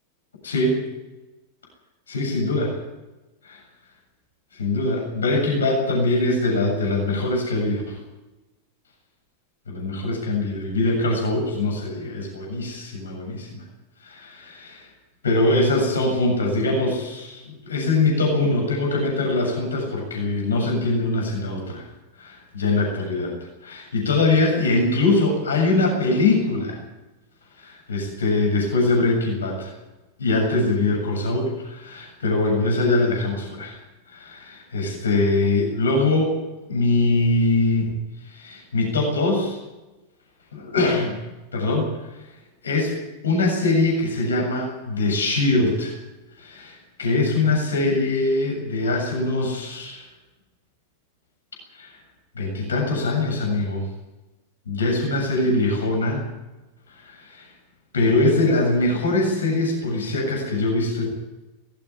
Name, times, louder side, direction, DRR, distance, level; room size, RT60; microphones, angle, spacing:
voice 1, 0.4-0.8 2.1-2.7 3.4-3.6 4.6-8.0 9.7-13.6 14.0-14.9 15.2-21.9 22.2-23.3 23.6-26.8 27.6-29.7 30.2-33.8 34.1-36.3 36.7-38.0 38.3-39.6 40.5-41.2 41.5-41.9 42.1-42.2 42.6-43.0 43.2-46.0 46.4-50.1 51.7-51.9 52.3-53.9 54.7-56.2 56.9-57.5 57.9-61.0, left 2 dB, 70° left, 1 dB, 7.5 m, -22 dB
19.5 x 15.0 x 9.9 m, 1.1 s
figure-of-eight pair, 90°, 0 cm